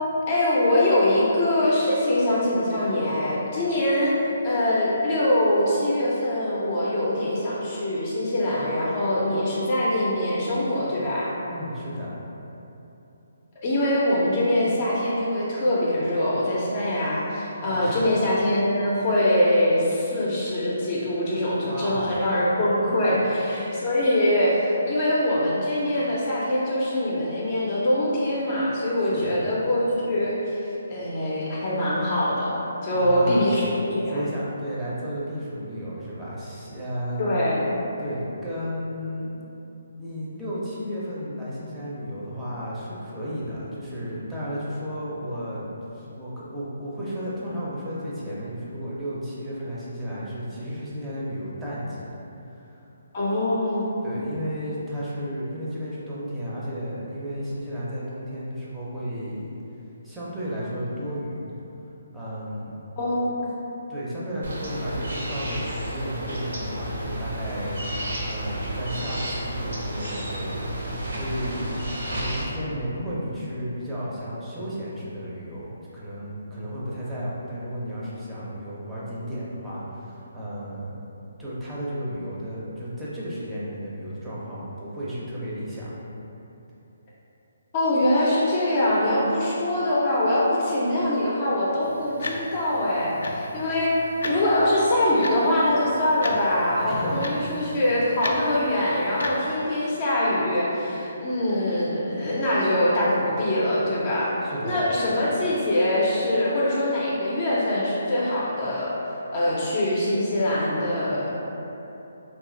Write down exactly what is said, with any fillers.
哎，我有一个事情想请教你。哎，今年呃六七月份，我有点想去新西兰，然后你也是在那边生活，对吧？嗯，是的。因为我们这边夏天就会特别热，我在西班牙，呃，这边夏天会四十几度这种，就真的很让人崩溃。所以，因为我们这面的夏天就是你们那面的冬天嘛，所以我是的。觉得过去，呃，还蛮好的，就避避暑啊，这样。所以想对来做个避暑旅游是吧？西呃，对。对，跟你六七月份来新西兰旅游的话是可以的，就是当然了，就说我我可我我会说的，通常我会说的最前面就是，如果六七月份来新西兰是其实是新西兰的旅游淡季。哦。对，因为它是因为这边是冬天，而且因为新西兰在冬天的时候会相对来说多雨。嗯，哦。对，相对来说多雨，而且日照的时间会很短，就大概呃在夏季左右会有。所以冬天内，如果你是比较想休闲式的旅游，可能可能会不太在乎，但如果你要是想旅游玩景点的话，呃，就是它的这个旅游的，就在这个时间里面的旅游的状况不会是特别理想。哦，原来是这样。你要不说的话，我要不请教你的话，我都不知道哎。因为如果要是下雨的话，那就算了吧。好不容易出去跑那么远，然后天天下雨，嗯，那就大可不必了，对吧？是的。那什么季节是，或者说哪个月份是最好的？呃，去新西兰的。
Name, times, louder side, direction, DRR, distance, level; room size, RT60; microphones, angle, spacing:
voice 1, 0.3-4.2 4.4-11.3 13.6-23.2 23.5-34.2 37.2-37.7 53.1-53.9 63.0-63.5 87.7-93.9 94.2-104.3 104.6-108.9 109.3-111.3, left 1 dB, 35° left, -6 dB, 0.6 m, -23 dB
voice 2, 11.5-12.2 17.6-18.1 21.6-22.2 23.1-23.2 29.0-29.4 32.9-33.5 34.1-37.2 38.0-39.3 40.0-45.7 45.9-52.1 52.5-52.8 54.0-59.6 60.0-61.5 62.1-62.8 63.9-67.8 68.3-81.0 81.4-86.0 96.8-97.3 104.4-104.8, equal, 5° right, -9 dB, 0.6 m, -33 dB
sound 1, 64.4-72.5, right 1 dB, 80° right, 0.8 m, -31 dB
sound 2, 91.8-99.4, left 2 dB, 80° left, 0.3 m, -37 dB
2.7 x 2.4 x 3.8 m, 2.9 s
hypercardioid pair, 155°, 0 cm